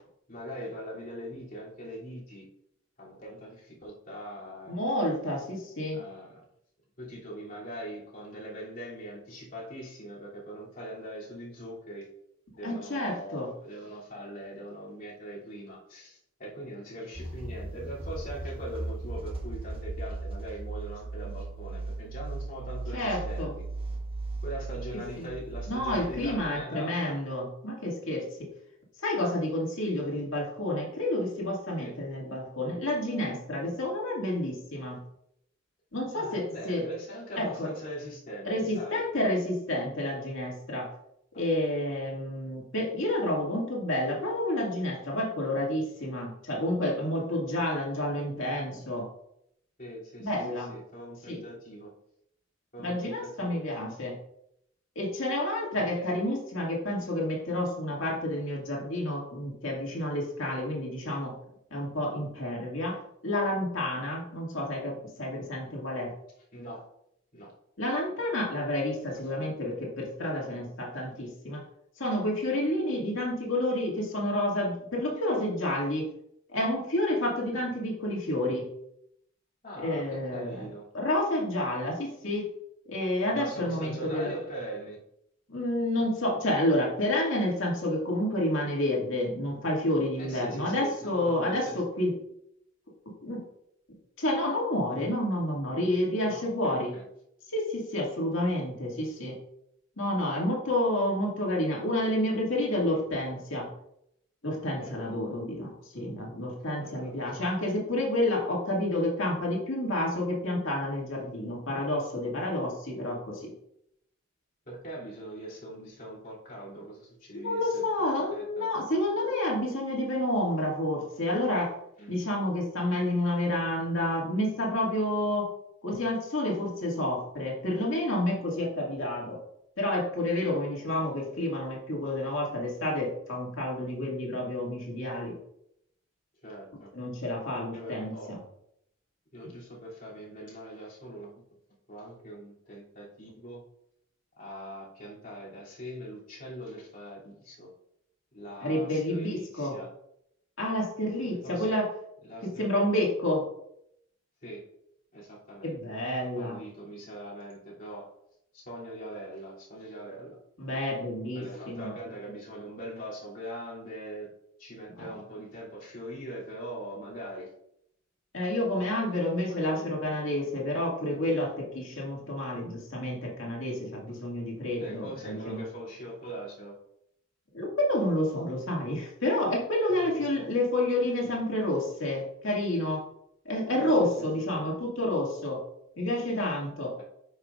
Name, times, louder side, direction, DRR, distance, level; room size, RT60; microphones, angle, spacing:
voice 1, 0.3-2.5 3.0-4.8 5.9-6.4 7.0-12.1 12.5-23.5 24.4-27.2 31.8-32.0 36.1-39.0 49.8-50.3 50.6-51.9 52.7-53.6 56.0-56.1 66.5-66.9 67.3-67.5 69.1-69.4 79.6-80.9 83.3-85.0 90.2-91.8 96.2-97.0 104.7-105.1 106.8-107.4 114.6-117.9 118.2-118.7 122.0-122.2 136.4-136.9 137.7-138.4 139.3-141.3 141.9-143.6 144.4-147.7 148.3-149.9 151.4-151.6 152.2-152.6 154.4-154.6 155.1-155.8 156.3-158.1 158.5-160.4 161.3-164.3 164.6-167.5 169.5-169.9 174.8-176.8 181.2-181.3 183.7-183.9 184.6-184.7 187.0-187.1, right 1 dB, 45° left, -6 dB, 3.0 m, -41 dB
voice 2, 4.7-6.0 12.6-13.5 22.9-23.5 25.2-25.3 25.7-28.3 29.0-35.0 35.9-36.8 37.4-37.7 38.4-40.9 41.4-49.1 50.2-50.7 51.3-51.4 52.8-54.2 55.0-61.3 61.7-66.1 67.8-71.6 72.0-76.1 76.5-78.7 79.8-80.7 80.9-82.5 82.9-84.3 85.5-92.1 93.2-93.4 94.2-96.9 97.5-99.4 100.0-103.7 104.4-113.5 117.3-121.7 122.1-125.5 125.8-129.4 129.8-135.4 136.9-138.4 148.6-149.8 150.6-151.9 152.4-153.4 155.6-156.6 160.6-161.9 165.0-165.1 168.3-175.6 177.5-183.0 183.5-185.6 186.0-186.9, left 1 dB, 70° left, -3 dB, 2.2 m, -29 dB
sound 1, 17.1-26.3, right 2 dB, 25° right, 1.1 m, -37 dB
9.3 x 5.8 x 2.5 m, 0.75 s
head